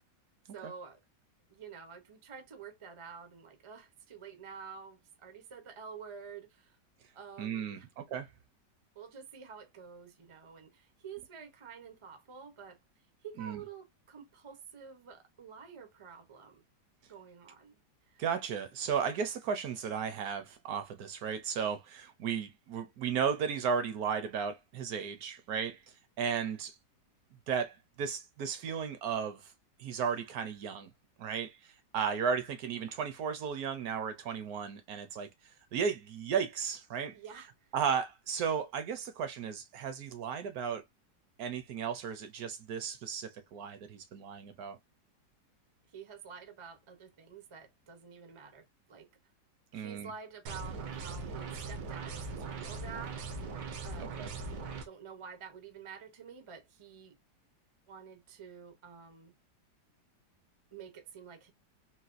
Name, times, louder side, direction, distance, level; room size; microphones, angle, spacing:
voice 1, 0.5-1.0 1.5-6.8 7.1-7.9 8.9-12.8 13.2-16.6 17.1-17.8 18.1-18.2 37.1-37.7 45.9-49.1 49.7-53.2 53.8-54.2 54.8-57.1 57.9-59.3 60.7-61.5, right 6 dB, 50° right, 0.3 m, -49 dB
voice 2, 7.4-8.3 13.4-13.6 18.2-25.8 26.2-26.8 27.5-29.5 29.8-30.9 31.2-35.3 35.7-37.1 37.7-40.8 41.4-44.8 49.7-50.1 52.4-52.5 54.0-54.3, right 7 dB, 70° right, 1.0 m, -35 dB
sound 1, 50.5-54.9, right 4 dB, 85° right, 1.5 m, -40 dB
4.0 x 2.2 x 2.5 m
omnidirectional pair, 1.9 m